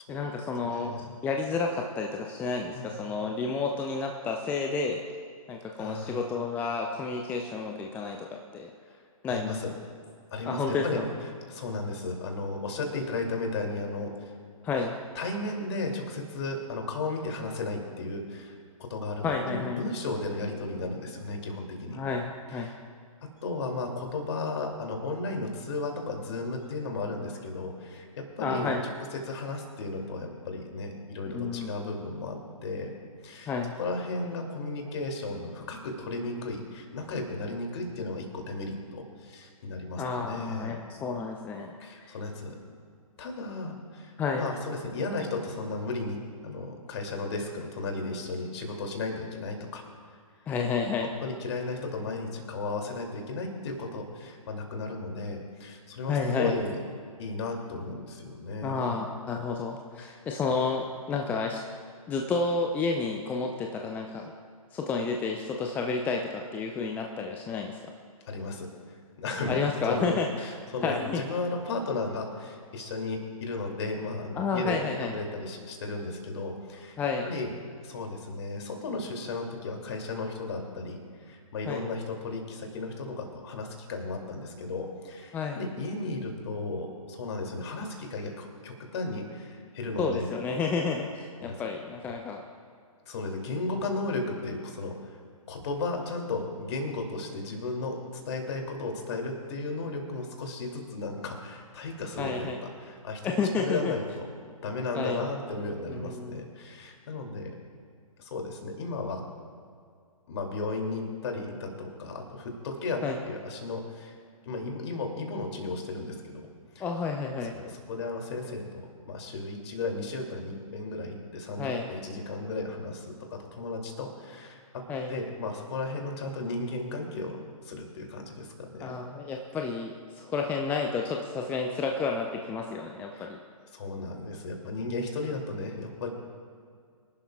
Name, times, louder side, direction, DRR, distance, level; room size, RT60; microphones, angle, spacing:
voice 1, 0.1-0.9 1.2-5.0 5.5-8.7 9.2-9.5 10.5-11.0 14.6-15.0 19.2-19.8 21.9-22.7 28.4-28.8 31.3-31.7 33.5-33.8 40.0-41.7 42.0-42.1 44.2-44.5 50.5-51.1 56.1-56.5 58.6-61.6 62.1-64.3 64.7-67.8 69.5-70.5 70.8-71.2 74.4-75.1 77.0-77.3 81.6-81.8 85.3-85.6 90.0-92.4 102.2-102.6 103.2-103.9 104.9-105.2 105.9-106.4 113.0-113.2 116.8-117.5 121.6-121.9 124.9-125.1 128.8-133.4, left 4 dB, 10° left, 2 dB, 0.5 m, -30 dB
voice 2, 0.6-1.1 2.7-2.9 5.8-6.2 8.9-9.0 9.3-9.7 10.3-11.1 11.5-14.3 15.1-22.0 22.5-22.8 23.2-28.7 29.1-32.9 33.2-33.5 33.8-40.8 41.8-42.6 43.2-46.2 46.4-49.8 51.0-56.8 57.2-58.9 60.0-60.2 68.3-69.6 69.8-77.0 77.2-77.5 77.8-90.3 91.4-91.5 93.0-95.2 95.5-104.3 104.6-107.5 108.2-109.2 110.3-114.1 114.4-116.5 116.7-116.8 117.5-128.9 133.1-133.3 133.7-136.1, left 3 dB, 45° left, 2 dB, 2.5 m, -35 dB
25.0 x 11.5 x 2.3 m, 2.1 s
figure-of-eight pair, 130°, 19 cm